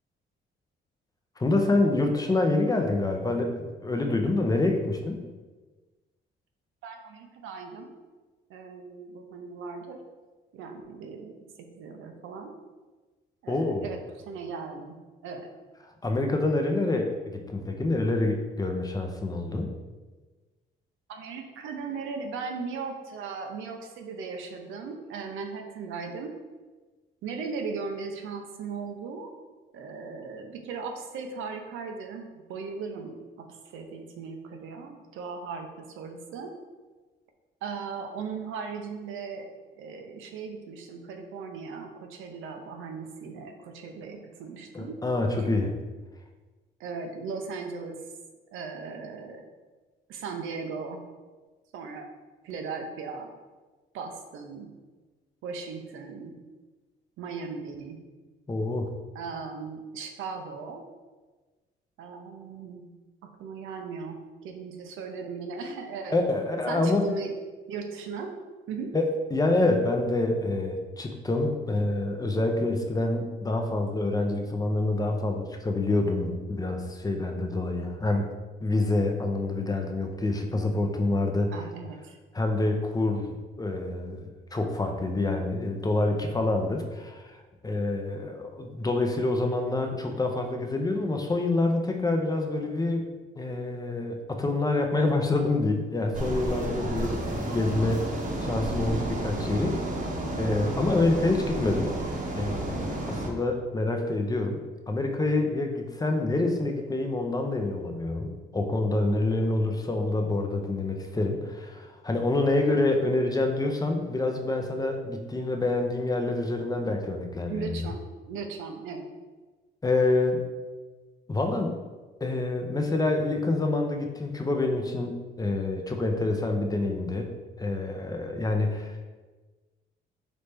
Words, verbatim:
Funda sen yurt dışından yeni geldin galiba. Ne- Öyle duydum da nereye gitmiştin? Ben Amerika'daydım e, bu hani yıllardır. Yani bir sekiz yıldır falan. E, Oo. evet bu sene geldim. Evet. Amerika'da nerelere gittin peki? Nereleri görme şansın oldu? Amerika'da nereli? Ben New York'ta, New York City'de yaşadım. E, Manhattan'daydım. Nereleri görme şansım oldu? E, bir kere Upstate harikaydı. Bayılırım Upstate'e gitmeye yukarıya. Doğa harikası orası. Ee, onun haricinde e, şeye gitmiştim. Kaliforniya, Coachella bahanesiyle Coachella'ya katılmıştım. Aa, çok iyi. Evet, Los Angeles, e, San Diego, sonra Philadelphia, Boston, Washington, Miami, Oo. um, Chicago. Um, aklıma gelmiyor. Gelince söylerim yine. E, Evet. e, e, Sen ama çıktın mı yurt dışına? Hı hı. e, yani evet, ben de e, çıktım. E, özellikle eskiden daha fazla öğrencilik zamanlarında daha fazla çıkabiliyordum biraz şeylerde dolayı. Hem vize anlamında bir derdim yoktu. Yeşil pasaportum vardı. Aa, evet. Hem de kur e, çok farklıydı. Yani e, dolar iki falandı. E, dolayısıyla o zamanlar çok daha fazla gezebiliyordum ama son yıllarda tekrar biraz böyle bir e, atılımlar yapmaya başladım diyeyim. Yani son yıllarda da bir gezme şansım oldu birkaç yeri. E, ama Amerika'ya hiç gitmedim. E, aslında merak da ediyorum. Amerika'ya gitsem neresine gitmeliyim ondan da emin olamıyorum. O konuda önerilerin olursa onu da bu arada dinlemek isterim. Hani onu neye göre önereceğim diyorsan birazcık ben sana gittiğim ve beğendiğim yerler üzerinden belki örnekler vereyim. Lütfen, lütfen, evet. Ee, valla e, mesela yakın zamanda gittiğim Küba benim için e, çok enteresan bir deneyimdi. Ee, yani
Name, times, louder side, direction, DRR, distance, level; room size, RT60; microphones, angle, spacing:
voice 1, 1.4-5.2 13.5-13.9 16.0-19.7 44.7-45.7 58.5-58.9 66.1-67.2 68.9-78.2 78.6-81.5 82.3-87.3 87.6-93.1 93.4-98.1 98.4-99.8 100.4-102.0 102.3-104.6 104.9-117.8 119.8-120.4 121.3-121.8 122.2-127.3 127.6-129.1, left 2 dB, 20° left, 3 dB, 0.5 m, -27 dB
voice 2, 6.8-7.9 8.5-10.0 10.5-12.5 13.4-15.5 21.1-26.4 27.2-29.3 29.7-36.5 37.6-45.0 46.8-48.0 48.5-49.5 50.1-51.0 51.7-52.1 52.4-53.3 53.9-54.7 55.4-56.4 57.2-58.0 59.1-60.8 62.0-62.9 63.2-66.2 66.7-67.3 67.7-68.3 68.7-69.0 81.5-82.2 97.1-97.3 117.5-118.0 118.3-119.1, right 5 dB, 85° right, 4 dB, 0.6 m, -38 dB
sound 1, 96.1-103.3, right 1 dB, 40° right, 0.8 m, -32 dB
4.1 x 3.2 x 3.3 m, 1.3 s
cardioid pair, 90°, 20 cm